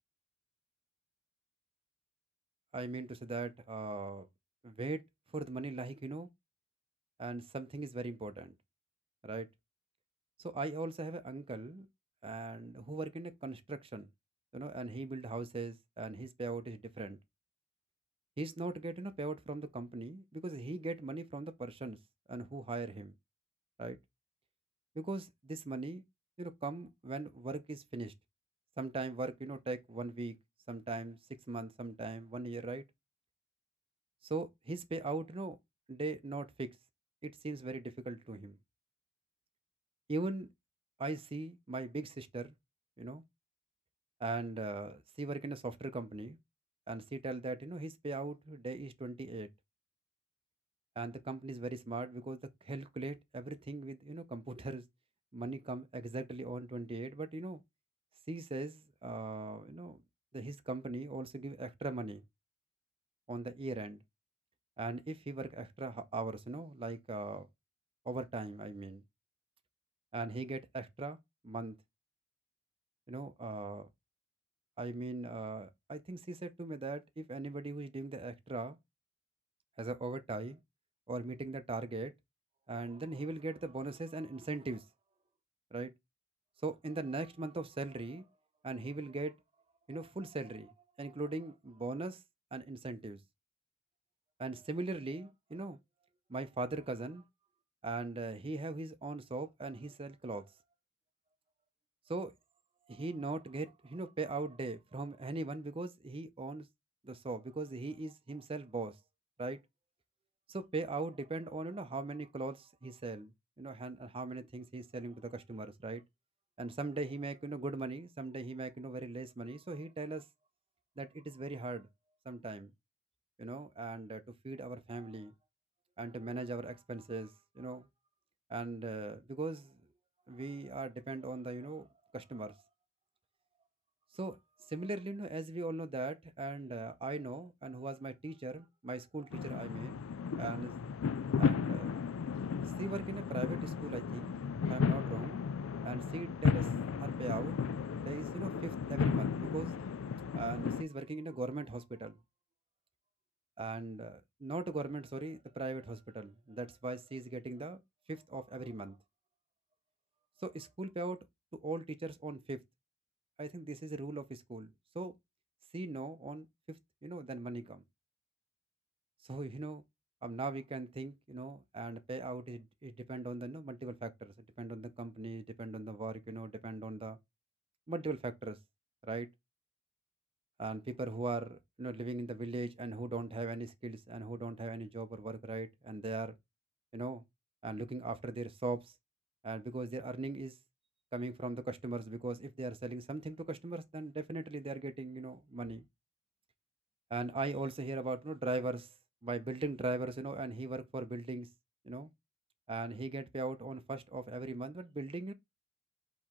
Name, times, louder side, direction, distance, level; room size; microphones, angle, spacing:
voice 1, 2.7-4.3 4.6-5.0 5.3-6.3 7.2-8.5 9.2-9.5 10.4-11.9 12.2-14.1 14.5-17.2 18.4-22.0 22.3-23.1 23.8-24.0 25.0-26.0 26.4-28.1 28.8-30.4 30.7-31.2 31.5-32.8 34.2-35.6 35.9-36.7 37.2-38.6 40.1-40.5 41.0-42.5 43.0-43.2 44.2-46.4 46.9-49.5 51.0-54.8 55.3-57.6 58.3-60.0 60.3-62.2 63.3-64.0 64.8-67.5 68.1-69.0 70.1-71.2 71.4-71.7 73.1-73.9 74.8-78.8 79.8-80.6 81.1-82.1 82.7-84.8 85.7-85.9 86.6-88.3 88.6-89.4 89.9-90.7 91.0-92.2 92.5-93.2 94.4-95.8 96.3-97.2 97.8-100.4 102.1-102.3 102.9-106.7 107.0-109.0 109.4-109.6 110.5-113.3 113.6-116.0 116.6-120.2 121.0-121.9 122.3-122.7 123.4-125.3 126.0-127.9 128.5-129.8 130.3-131.9 132.1-132.6 134.1-140.0 140.4-140.7 141.4-142.0 142.7-144.3 144.7-145.4 145.8-146.7 147.0-147.5 148.0-149.7 150.3-152.2 153.6-157.8 158.1-159.0 160.4-161.2 161.6-162.6 163.4-165.1 165.7-166.8 167.0-167.8 169.3-169.8 170.2-177.2 177.9-178.6 179.0-179.3 180.6-186.3 186.9-187.2 187.6-188.9 189.4-190.6 191.1-195.8 197.1-198.9 199.2-201.5 201.8-202.1 202.7-205.3, right 3 dB, 25° right, 0.5 m, -40 dB
sound 1, 139.3-150.8, left 6 dB, 85° left, 0.4 m, -34 dB
4.5 x 3.0 x 3.6 m
head